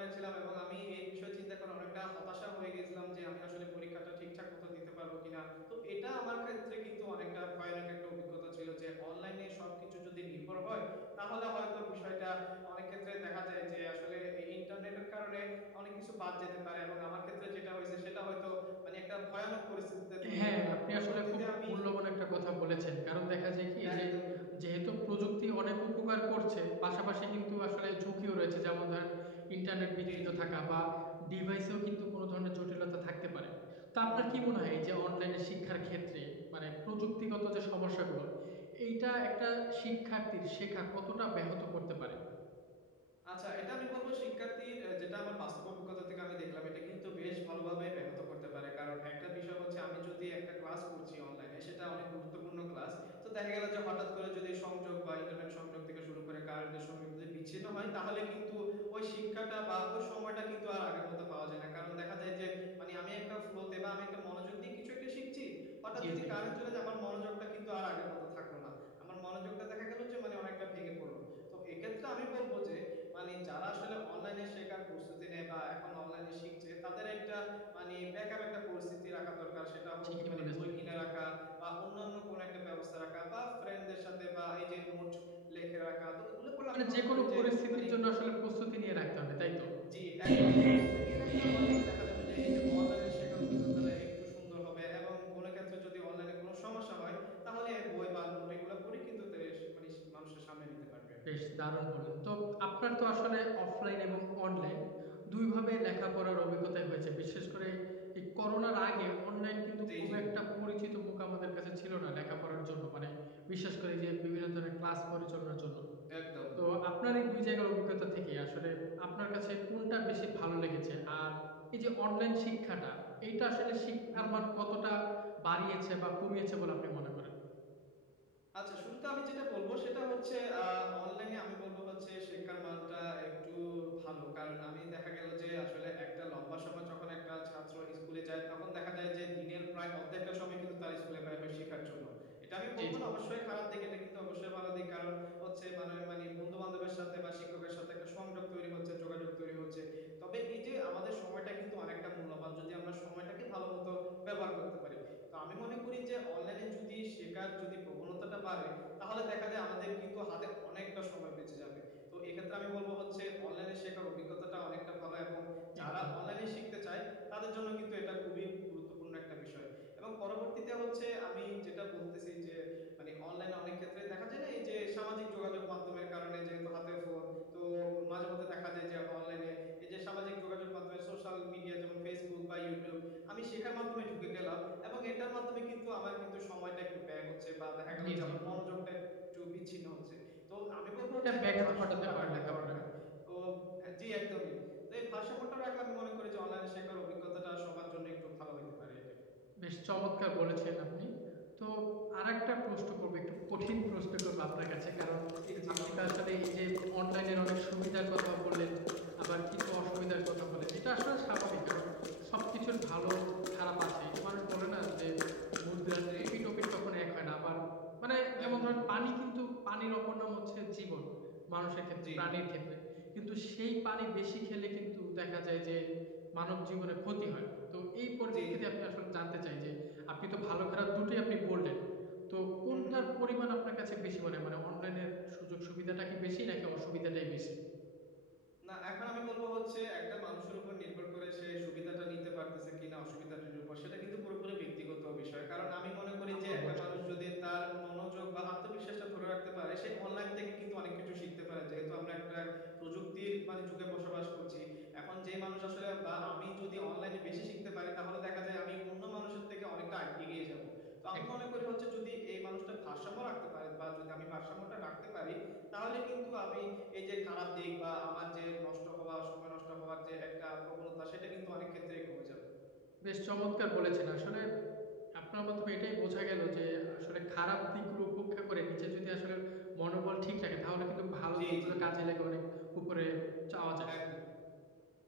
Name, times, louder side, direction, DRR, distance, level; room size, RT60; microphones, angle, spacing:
voice 1, 0.0-10.8 11.2-15.5 15.7-21.8 23.8-24.4 30.1-30.4 34.0-34.4 43.2-71.2 71.5-81.3 81.6-85.1 85.5-87.4 87.7-87.9 89.7-101.2 109.9-110.3 116.1-116.6 124.0-124.3 128.5-158.7 159.0-161.8 162.1-165.5 165.8-167.0 167.3-177.3 177.5-192.9 193.3-194.6 194.9-199.2 205.4-206.1 209.8-210.0 216.1-216.3 218.4-218.7 221.9-222.3 228.3-228.5 232.7-233.0 238.6-265.4 265.7-272.4 281.4-281.8 283.9-284.1, left 1 dB, 5° left, -6 dB, 3.3 m, -44 dB
voice 2, 20.2-24.1 24.5-42.1 66.0-66.3 80.1-80.8 86.7-89.7 101.3-104.8 105.1-113.1 113.5-115.8 116.6-121.4 121.7-125.1 125.4-127.4 142.8-142.9 165.8-166.2 187.9-188.4 191.2-192.4 192.7-192.8 199.6-201.1 201.6-205.3 205.9-208.8 209.2-211.9 212.2-215.3 215.6-217.6 218.0-221.1 221.5-222.8 223.2-225.9 226.3-227.4 227.7-229.8 230.1-231.8 232.3-237.5 246.5-246.7 273.0-274.5 275.1-282.4 282.8-283.2 283.5-283.9, right 2 dB, 60° right, 2 dB, 1.9 m, -38 dB
sound 1, 90.2-94.0, right 2 dB, 40° right, 0.7 m, -32 dB
running on the street, 203.7-203.8 204.2-204.7 205.0-216.8, left 4 dB, 55° left, 0.8 m, -44 dB
9.6 x 7.4 x 8.2 m, 2.2 s
head